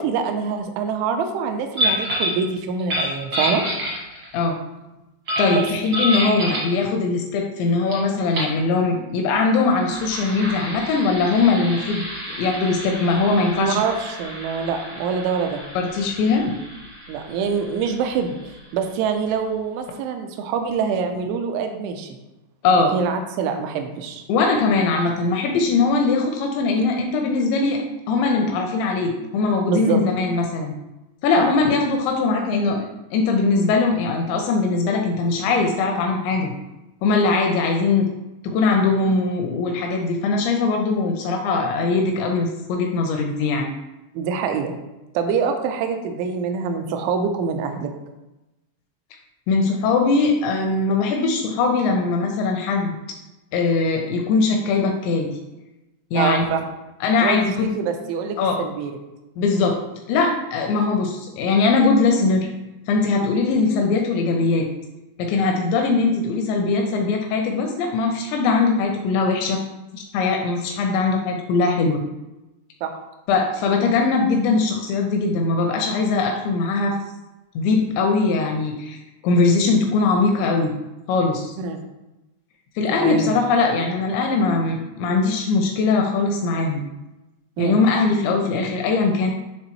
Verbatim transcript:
لأ أنا هاس أنا هاعرّفه على الناس اللي هتدخل بيتي في يوم من الأيام، فاهمة؟ آه. طيب بس. تفتكري إن هو ياخد الstep في إن هو مثلًا يعمل لهم يبقى عندهم على السوشيال ميديا عامةً والّا هم اللي المفروض ياخدوا الstep ما هو ما ما ينفعش أعرفش ما لأ، ولا ده ولا ده. فكرتيش فيها؟ لأ، يعني مش باحب، بس يعني لو مثلًا صحابي اللي هيعملوا له add ماشي، لكن آه. العكس لأ، ما احبش. وأنا كمان عامةً، ما احبش إن هو اللي ياخد خطوة لإن أنت بالنسبة لي هم اللي متعرّفين عليك، هم موجودين من بالضبط. زمان مثلًا، فلأ هم صح. اللي ياخدوا الخطوة معاك لإنه أنت بالنسبة لهم يعني أنت أصلًا بالنسبة لك أنت مش عايز تعرف عنهم حاجة، هم اللي عادي عايزين تكون عندهم و والحاجات دي، فأنا شايفة برضه بصراحة أأيّدِك أوي في وجهة نظرِك دي يعني. دي حقيقة. طب إيه أكتر حاجة بتتضايقي منها من صحابِك ومن أهلِك؟ من صحابي آمم، ما باحبش صحابي لمّا مثلًا حد آآ، يكون شكّاي بكّاي، آه يعني فاهمة. أنا يقعد عادي good يشتكي بس يقول لِك آه. السلبيات. بالضبط. لأ، ما هو بُصّي، يعني أنا good listener فأنتِ هتقولي لي السلبيات والإيجابيات، لكن هتفضلي إن أنتِ تقولي سلبيات، سلبيات حياتِك بس، لأ، ما فيش حد عنده حياته كلّها وِحشة، ما فيش حياة ما فيش حد عنده حياته كلّها حلوة. صح. ف فباتجنب جدًا الشخصيات دي جدًا، ما بابقاش عايزة أدخل معاها في deep أوي يعني conversation تكون عميقة أوي خالص. إمم. في الأهل تمام. بصراحة لأ، يعني أنا الأهل ما ما عنديش مشكلة خالص معاهم، يعني إمم. هم أهلي في الأول وفي الآخر أيًا كان.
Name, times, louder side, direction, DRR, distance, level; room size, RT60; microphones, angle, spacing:
voice 1, 0.0-3.6 5.5-5.7 13.6-15.6 17.1-22.2 22.9-24.2 29.7-30.0 44.1-44.8 45.1-47.9 56.1-56.6 57.2-58.9 72.8-73.1 81.6-81.8 82.9-83.4 87.6-87.8, right 6 dB, 80° right, 5 dB, 2.9 m, -25 dB
sound 1, 1.7-2.4 2.8-4.3 5.3-6.7 7.9-8.0 8.3-8.6 9.6-18.9, equal, 65° right, 1.1 m, -29 dB
voice 2, 5.4-12.0 12.4-13.8 15.8-16.5 22.6-22.9 24.3-30.7 31.2-36.5 37.0-38.1 38.4-43.7 49.5-53.0 53.5-55.3 56.1-56.4 57.0-57.7 58.4-58.6 59.4-59.8 60.1-62.5 62.9-64.7 65.2-69.6 69.9-72.0 73.3-77.0 77.6-79.0 79.2-80.7 81.1-81.6 82.8-86.9 87.6-89.3, left 4 dB, 85° left, 2 dB, 2.6 m, -21 dB
10.5 x 3.6 x 3.0 m, 1.0 s
omnidirectional pair, 5.7 m